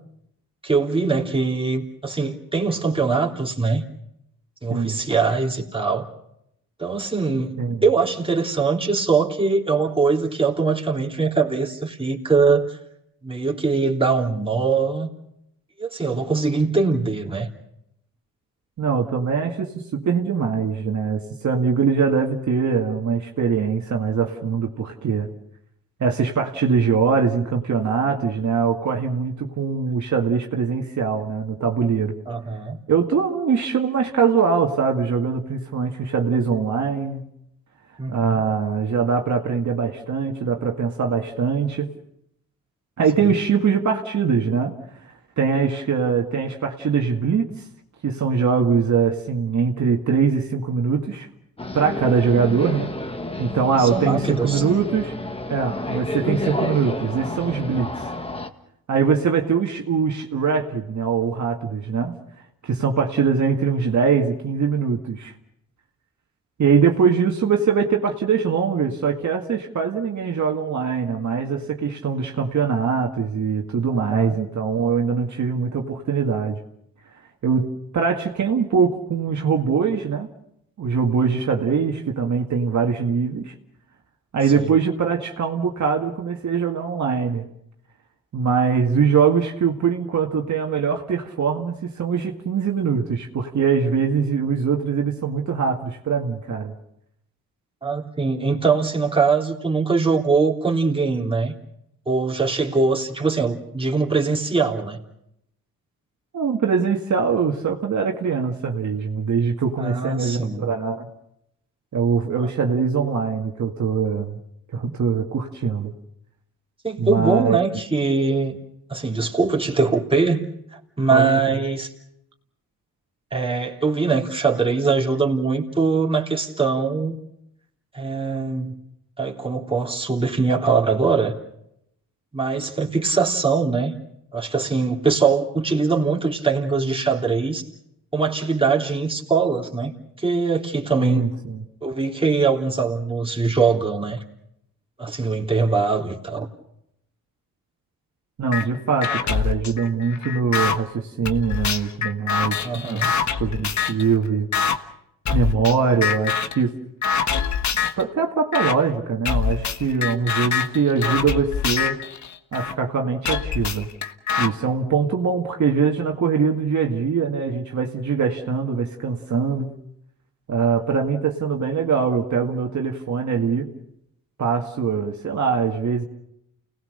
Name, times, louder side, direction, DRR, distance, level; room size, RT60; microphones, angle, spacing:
voice 1, 0.6-3.8 4.6-6.1 6.8-7.6 7.8-12.8 13.2-15.1 15.8-17.5 32.3-32.8 38.0-38.4 53.8-54.6 73.9-74.4 84.6-84.7 97.8-101.5 102.1-105.0 109.8-110.7 112.4-112.5 116.8-118.6 118.9-121.9 123.3-127.2 127.9-128.7 129.2-131.3 132.3-134.0 134.3-137.6 138.1-141.2 141.8-144.2 145.0-146.5 152.6-153.1, right 4 dB, 15° right, 0 dB, 3.4 m, -22 dB
voice 2, 18.8-25.3 26.0-32.1 32.9-37.2 38.1-41.9 43.0-44.7 45.4-47.5 48.0-51.3 51.7-52.9 53.4-55.1 55.5-57.9 58.9-62.1 62.6-65.3 66.6-76.6 77.4-80.3 80.8-83.5 84.3-87.5 88.3-96.7 106.3-111.1 111.9-114.4 114.7-115.9 117.0-117.6 121.1-121.4 141.0-141.6 148.4-153.0 153.4-154.5 155.3-156.7 158.0-162.0 162.5-163.9 164.4-169.7 170.5-173.7 174.4-176.0, right 6 dB, 55° right, 1 dB, 2.1 m, -22 dB
sound 1, 51.6-58.5, left 2 dB, 15° left, 1.9 m, -30 dB
sound 2, 148.5-148.7 149.0-150.8 151.3-154.1 154.5-154.8 155.3-155.8 156.0-156.6 157.0-158.0 158.5-158.8 159.3-162.7 163.3-164.5, left 6 dB, 55° left, 1.6 m, -24 dB
29.5 x 19.0 x 6.7 m, 0.77 s
cardioid pair, 80°, 35 cm